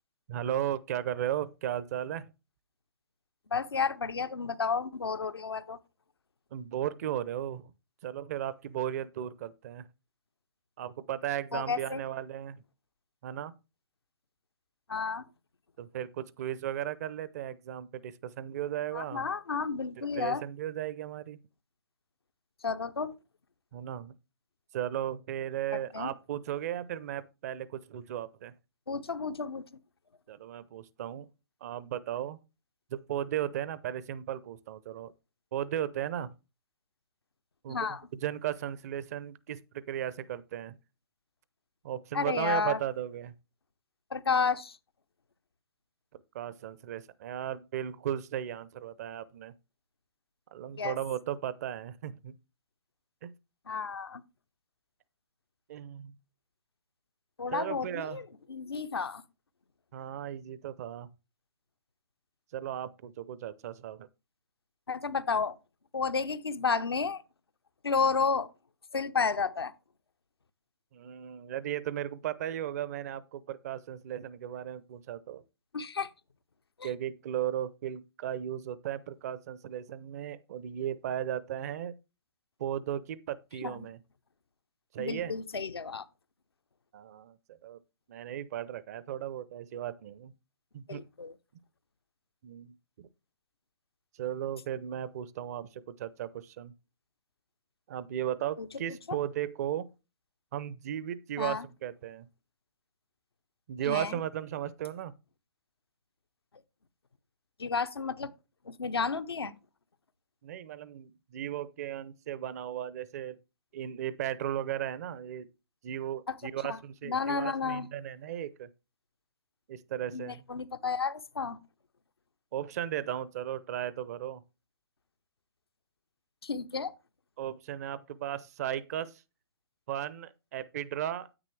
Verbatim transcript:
Hello. क्या कर रहे हो? क्या हाल चाल है? बस यार बढ़िया। तुम बताओ, बोर हो रही हूँ मैं तो। बोर क्यों हो रहे हो? चलो फिर आपकी बोरियत दूर करते हैं। आपको पता है वो एग्जाम भी कैसे? आने वाले हैं, है ना? हाँ तो फिर कुछ क्विज वगैरह कर लेते हैं, एग्जाम पे डिस्कशन भी हो हाँ जाएगा, हाँ हाँ, बिल्कुल यार। प्रिपरेशन भी हो जाएगी हमारी, चलो तो है ना? चलो फिर। करते हैं। आप पूछोगे या फिर मैं पहले कुछ पूछूं आपसे? पूछो पूछो पूछो। चलो मैं पूछता हूँ। आप बताओ। जो पौधे होते हैं ना, पहले सिंपल पूछता हूँ, चलो। पौधे होते हैं ना, वो हाँ। भोजन का संश्लेषण किस प्रक्रिया से करते हैं? ऑप्शन अरे बताओ या यार, बता दोगे? प्रकाश। प्रकाश संश्लेषण, यार बिल्कुल सही आंसर बताया आपने। मतलब थोड़ा यस। बहुत तो पता है। हाँ, थोड़ा चलो बहुत फिर नहीं, हाँ। इजी था। हाँ, इजी तो था। चलो आप पूछो कुछ अच्छा सा। अच्छा बताओ, पौधे के किस भाग में क्लोरोफिल पाया जाता है? हम्म यार, ये तो मेरे को पता ही होगा, मैंने आपको प्रकाश संश्लेषण के बारे में पूछा तो। क्योंकि क्लोरोफिल का यूज होता है प्रकाश संश्लेषण में, और ये पाया जाता है पौधों की पत्तियों में। सही है। बिल्कुल सही जवाब। हाँ चलो। मैंने भी पढ़ रखा है थोड़ा बहुत, ऐसी बात नहीं है। बिल्कुल। हम्म, चलो फिर मैं पूछता हूँ आपसे कुछ अच्छा क्वेश्चन। आप ये बताओ, पूछो किस पूछो। पौधे को हम जीवित जीवाश्म हाँ कहते हैं? है। जीवाश्म मतलब समझते हो ना? जीवाश्म मतलब उसमें जान होती है? नहीं मतलब जीवों के अंश से बना हुआ, जैसे इन ये पेट्रोल वगैरह है ना, ये जीवो अच्छा अच्छा। जीवाश्म से, ना ना ना जीवाश्म ना, ईंधन है ना एक, इस तरह से। मेरे को नहीं पता यार इसका। ऑप्शन देता हूँ, चलो ट्राई तो करो। ठीक है। ऑप्शन है आपके पास: साइकस, फन, एपिड्रा,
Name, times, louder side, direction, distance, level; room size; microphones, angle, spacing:
voice 1, 0.3-2.2 6.5-7.7 8.0-9.8 10.8-12.6 13.2-13.5 15.8-19.3 20.0-21.4 23.7-24.1 24.7-28.5 30.3-31.3 31.6-32.4 32.9-35.1 35.5-36.3 37.6-37.8 38.2-40.8 41.8-43.3 46.3-49.5 50.5-52.3 53.2-53.3 55.7-56.1 57.5-58.2 59.9-61.1 62.5-64.1 70.9-75.4 76.8-81.9 82.6-84.0 84.9-85.3 86.9-87.4 87.6-87.8 88.1-90.3 90.7-91.0 92.4-93.1 94.2-96.7 97.9-99.9 100.5-102.2 103.7-105.1 110.4-113.4 113.7-115.5 115.8-118.7 119.7-120.4 122.5-124.4 127.4-129.2 129.9-131.3, right 11 dB, 40° right, 0.7 m, -36 dB
voice 2, 3.5-5.8 11.5-12.0 14.9-15.2 18.9-20.4 22.6-23.1 25.9-26.1 28.9-29.6 37.7-38.0 42.1-42.8 44.1-44.8 50.8-50.9 53.7-54.2 57.4-59.2 64.9-65.6 65.9-67.2 67.8-68.5 68.9-69.7 75.7-76.1 76.8-76.9 83.6-83.9 85.0-86.0 90.9-91.3 98.6-98.7 99.1-99.2 101.4-101.7 103.8-104.2 107.6-108.3 108.7-109.5 116.3-116.4 116.6-116.8 117.0-117.9 120.1-121.6 126.4-126.9, left 5 dB, 75° left, 0.9 m, -31 dB
9.8 x 8.6 x 3.3 m
figure-of-eight pair, 135°, 13 cm